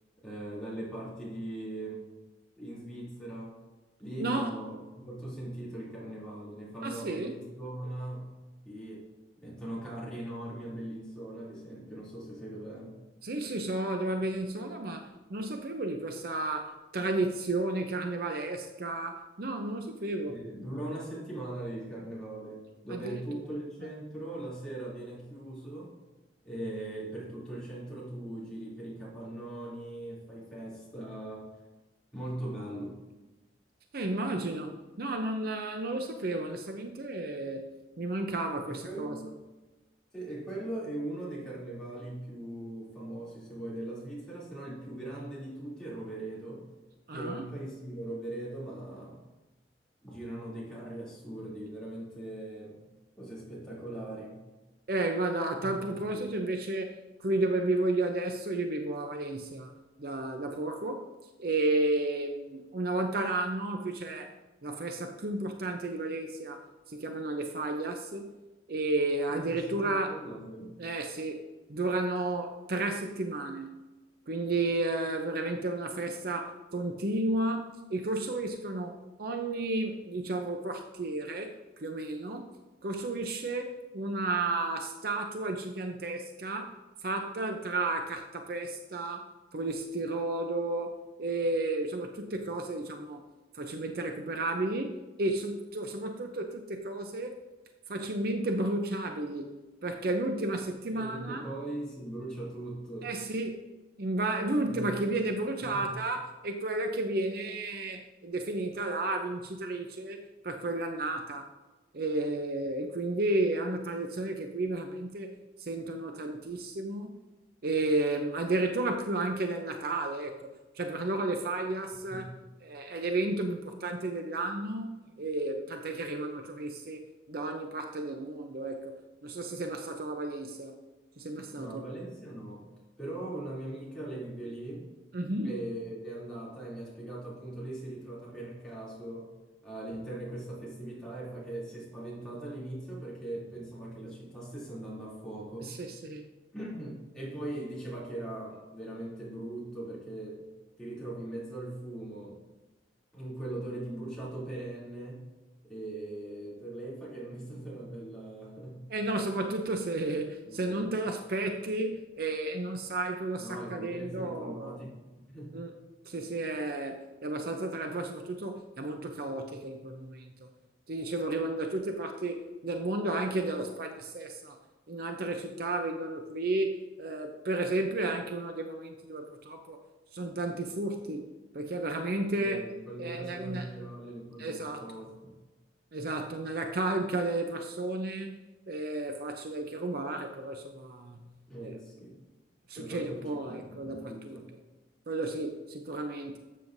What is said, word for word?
eh, dalle parti di, in Svizzera. Lì ne No? ho molto sentito il carnevale, ne Ah fanno a sì? Bellinzona, sì, mettono carri enormi a Bellinzona, ad esempio, non so se sai dov'è. Sì, sì, sono della Bellinzona, ma non sapevo di questa tradizione carnevalesca. No, non lo sapevo. E dura una settimana il carnevale, dove in tutto il Addirittura. centro la sera viene chiuso e per tutto il centro tu giri per i capannoni, fai festa, molto bello. Eh, immagino. No, non, non lo sapevo, onestamente eh, mi mancava E questa cosa. quello, sì, e quello è uno dei carnevali più famosi, se vuoi, della Svizzera, se no il più grande di tutti è Roveredo, che è in un Ah, paesino Roveredo, ma girano dei carri assurdi, veramente cose spettacolari. eh, guarda, a tal proposito invece qui dove vivo io adesso, io vivo a Valencia da, da poco e una volta l'anno qui c'è la festa più importante di Valencia, si chiamano le Fallas e Ho sentito addirittura, parlare. eh sì, durano tre settimane, quindi eh, veramente una festa continua e costruiscono ogni, diciamo, quartiere più o meno, costruisce una statua gigantesca fatta tra cartapesta, polistirolo e insomma tutte cose diciamo facilmente recuperabili e so- soprattutto tutte cose facilmente bruciabili perché l'ultima Sì, perché settimana poi si brucia eh tutto. sì, in ba- l'ultima che viene bruciata è quella che viene definita la vincitrice per quell'annata. E, e quindi è una tradizione che qui veramente sentono tantissimo, e addirittura più anche del Natale, ecco. Cioè per loro le Fallas eh, è l'evento più importante dell'anno, e tant'è che arrivano turisti da ogni parte del mondo, ecco. Non so se sei mai stato a Valencia, ci sei mai No, a stato? Valencia no, però una mia amica lei vive lì Mhm. e è andata e mi ha spiegato appunto, lei si è ritrovata per caso all'interno di questa festività e fa che si è spaventata all'inizio perché pensava che la città stesse andando a fuoco. Sì, sì. E poi diceva che era veramente brutto perché ti ritrovi in mezzo al fumo, in quell'odore di bruciato perenne e per lei fa che non è stata una bella... E no, soprattutto se, se non te l'aspetti e non sai cosa sta No, le complicazioni accadendo, traumatiche. mm, sì, sì, è, è abbastanza tremendo, poi soprattutto è molto caotica in quel momento. Ti dicevo, arrivano da tutte parti del mondo, anche dalla Spagna stessa, in altre città vengono qui, eh, per esempio è anche uno dei momenti dove purtroppo ci sono tanti furti, perché Sì, veramente quelle eh, nel- invasioni nel- illegali, le cose esatto. nascoste. Esatto, nella calca delle persone è facile anche rubare, però insomma Eh eh, sì, succede un po', ecco, soprattutto. dappertutto. Quello sì, sicuramente.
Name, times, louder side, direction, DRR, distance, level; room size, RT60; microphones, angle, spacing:
voice 1, 0.2-2.1 2.6-3.6 4.0-8.4 8.6-13.0 20.0-25.9 26.4-31.5 32.1-33.0 38.7-39.3 40.1-46.7 47.1-49.2 50.0-52.9 53.2-54.5 55.6-56.3 69.3-70.8 100.9-103.1 104.7-104.9 105.6-106.0 122.1-122.3 131.5-132.7 133.0-134.9 135.4-139.3 139.6-145.8 146.5-150.5 150.8-152.4 153.1-155.3 155.6-158.9 159.4-159.5 160.4-160.8 163.4-164.9 165.3-165.6 182.3-185.3 191.5-192.2 192.7-194.5, right 1 dB, 5° left, -7 dB, 2.9 m, -40 dB
voice 2, 4.2-4.6 6.8-7.4 13.2-20.4 22.9-23.2 33.9-37.7 38.0-39.3 47.1-47.5 54.9-59.7 60.0-61.1 61.4-64.3 64.6-68.3 68.7-70.2 70.8-71.4 71.7-73.8 74.3-82.5 82.8-86.7 87.0-93.3 93.5-97.4 97.9-99.5 99.8-101.4 103.0-103.6 104.0-111.5 111.9-117.1 117.6-120.5 120.7-122.3 122.6-127.0 127.3-129.0 129.2-130.7 131.2-131.8 135.1-135.5 145.6-146.2 158.9-164.7 165.5-165.7 166.0-170.5 170.9-174.6 174.9-179.8 180.1-181.3 181.5-182.7 183.0-183.7 184.4-184.8 185.9-188.4 188.7-191.3 191.6-191.8 192.7-194.4 195.1-196.4, right 2 dB, 55° right, 4 dB, 0.6 m, -32 dB
12.0 x 7.6 x 2.6 m, 1.2 s
head